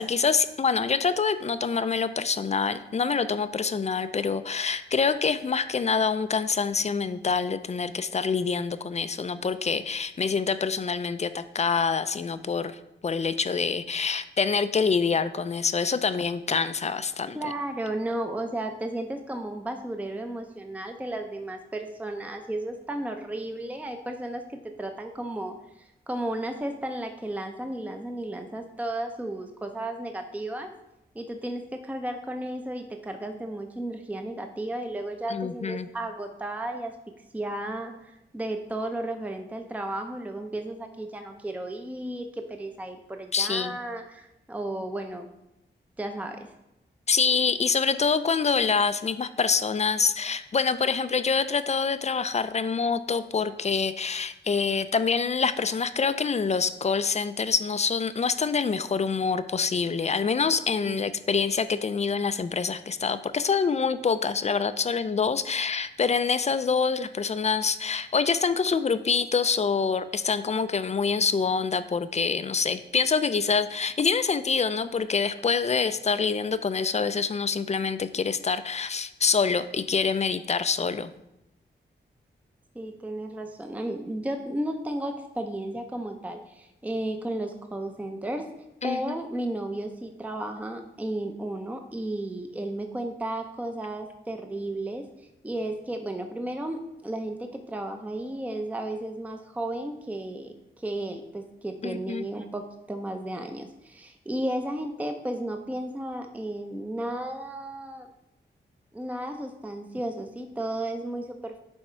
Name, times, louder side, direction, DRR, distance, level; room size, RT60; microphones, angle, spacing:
voice 1, 0.0-12.7 13.0-17.5 35.3-35.9 43.3-43.8 47.1-81.1 88.8-89.0 101.8-102.3, left 5 dB, 35° left, 12 dB, 0.4 m, -26 dB
voice 2, 17.3-30.7 31.1-37.0 37.3-45.3 46.0-46.5 60.8-61.0 82.7-88.5 88.8-108.1 108.9-111.6, right 1 dB, 10° right, 5 dB, 0.6 m, -34 dB
9.7 x 3.5 x 4.4 m, 0.88 s
wide cardioid pair, 85°, 19 cm